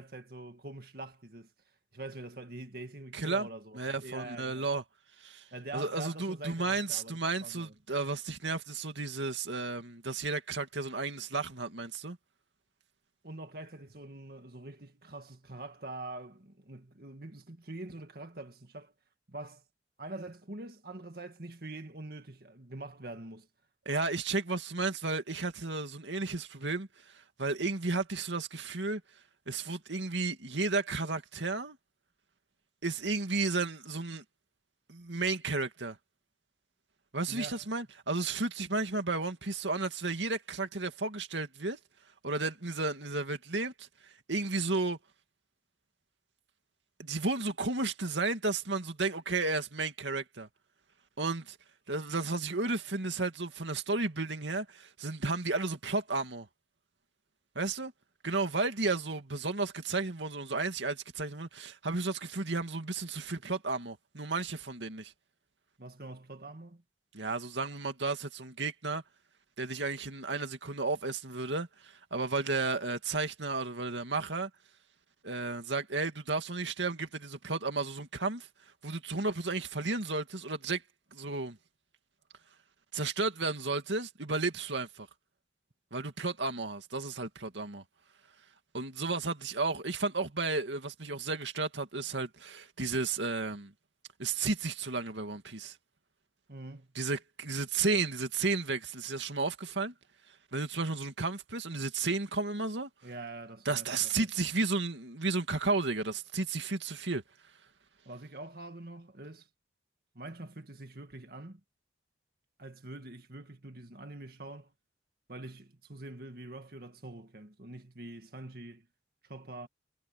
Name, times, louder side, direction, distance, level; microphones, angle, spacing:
voice 1, 0.0-1.5 1.9-4.7 5.5-7.7 13.2-18.9 19.3-19.6 20.0-23.5 37.3-37.7 65.8-66.8 96.5-96.9 103.0-104.3 108.1-109.5 110.2-111.6 112.6-114.7 115.3-118.9 119.2-119.7, right 2 dB, 55° right, 1.9 m, -45 dB
voice 2, 3.1-3.5 3.7-4.8 5.2-5.4 5.7-12.2 23.9-27.1 27.4-29.0 29.5-31.8 32.8-34.2 34.9-36.0 37.1-41.8 42.2-43.9 44.3-45.0 47.0-50.5 51.2-51.6 51.9-56.5 57.6-57.9 58.2-65.1 67.1-69.0 69.6-74.5 75.2-78.5 78.8-80.8 81.1-81.6 82.9-85.1 85.9-87.8 88.7-93.7 94.2-95.8 97.0-99.9 100.5-102.9 103.7-107.2, right 3 dB, 90° right, 2.3 m, -33 dB
head